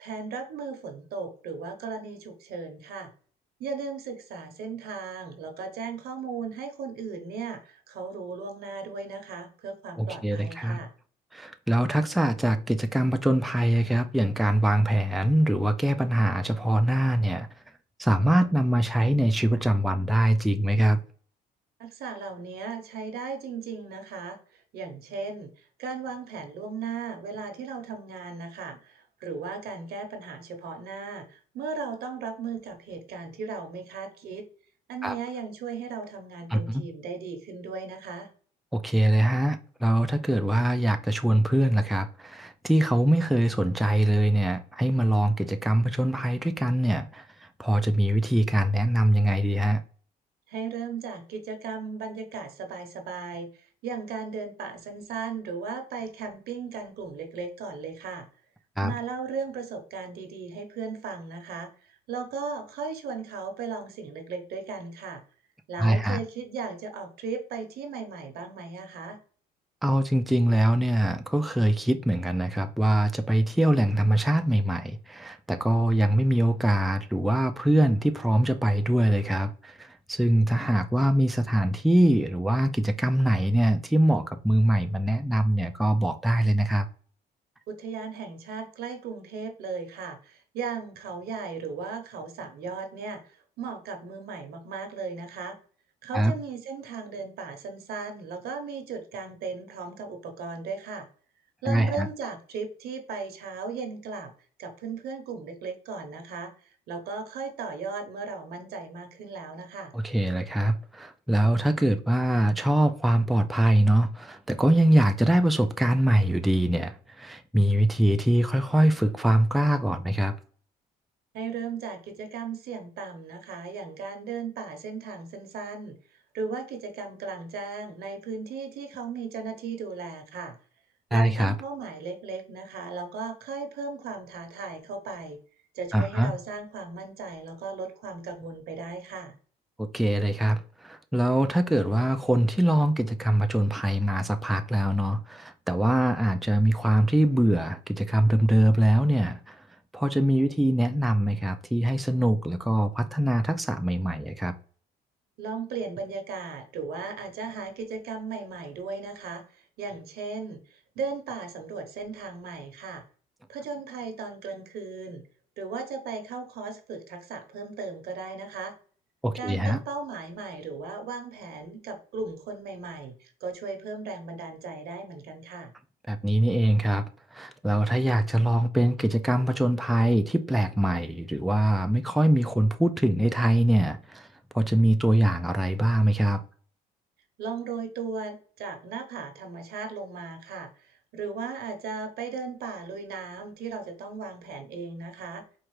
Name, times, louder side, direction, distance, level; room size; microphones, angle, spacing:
voice 1, 0.0-3.1 3.6-10.9 21.8-34.4 34.9-38.3 50.5-58.3 58.8-65.2 65.7-69.2 87.7-95.6 96.0-101.1 101.6-104.3 104.6-109.9 121.3-130.5 131.1-135.4 135.7-139.4 155.4-163.0 163.5-165.2 165.6-168.8 169.3-175.7 187.4-195.4, right 5 dB, 70° right, 0.9 m, -36 dB
voice 2, 10.0-10.8 11.3-17.5 18.0-21.0 35.0-35.2 36.5-36.8 38.7-49.8 58.8-58.9 65.8-66.2 69.8-86.9 96.1-96.3 101.7-102.1 109.9-120.3 131.1-131.6 135.9-136.3 139.8-149.6 149.9-154.5 169.2-169.8 176.1-177.1 177.3-184.3 184.5-186.4, right 1 dB, ahead, 0.3 m, -23 dB
4.6 x 2.4 x 3.1 m
cardioid pair, 110°, 17 cm